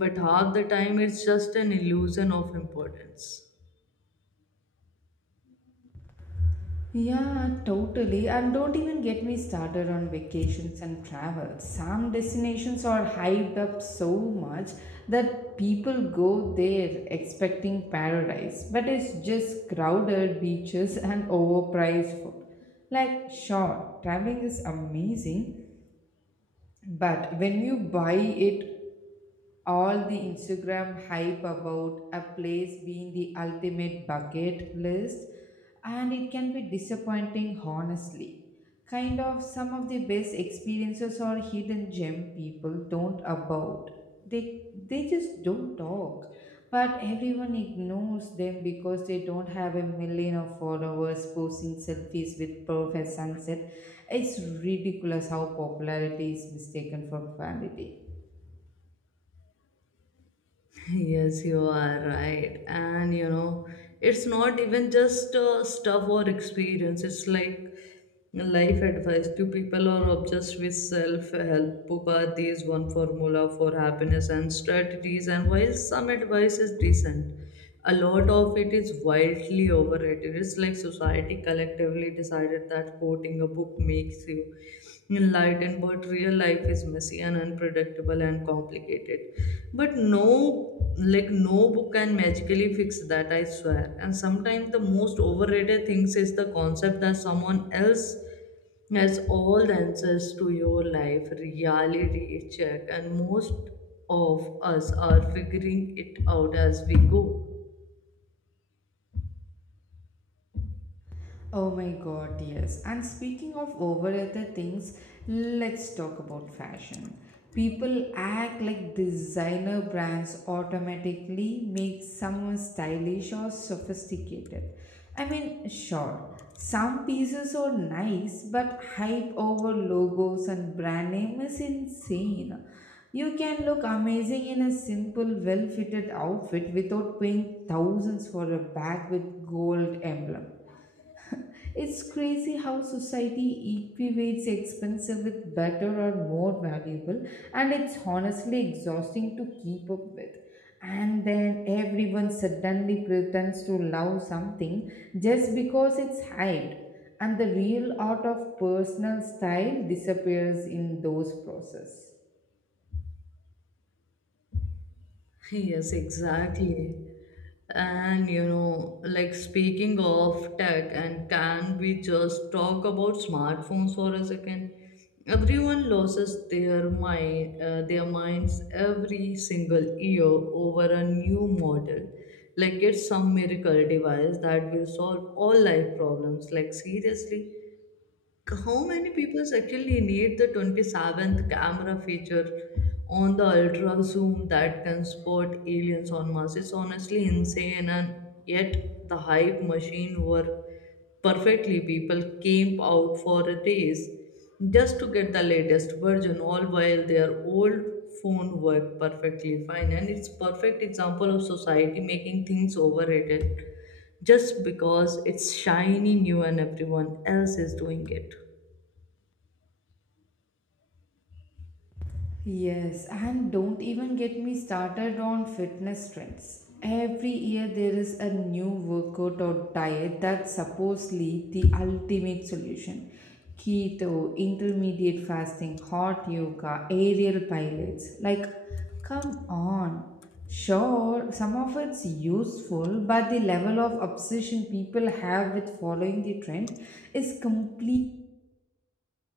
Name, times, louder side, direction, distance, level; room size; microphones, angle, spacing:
voice 1, 0.0-2.9 3.2-3.4 10.4-10.5 60.8-67.7 68.3-77.3 77.8-98.2 98.9-103.6 104.1-107.4 110.5-110.7 164.5-164.6 165.4-167.0 167.7-174.7 175.3-182.1 182.6-187.5 188.5-198.2 198.5-200.6 201.2-204.1 204.6-207.9 208.2-213.5 214.2-218.2 226.7-226.9 231.6-231.7, left 4 dB, 65° left, 0.5 m, -25 dB
voice 2, 6.9-22.1 22.9-25.5 26.8-28.6 29.7-35.1 35.8-38.3 38.9-43.8 44.3-44.4 44.7-46.1 46.5-57.9 111.2-140.4 141.2-150.3 150.5-156.7 157.2-161.8 222.2-238.4 238.7-240.0 240.5-248.0, equal, 10° left, 0.6 m, -29 dB
12.0 x 7.0 x 4.2 m
head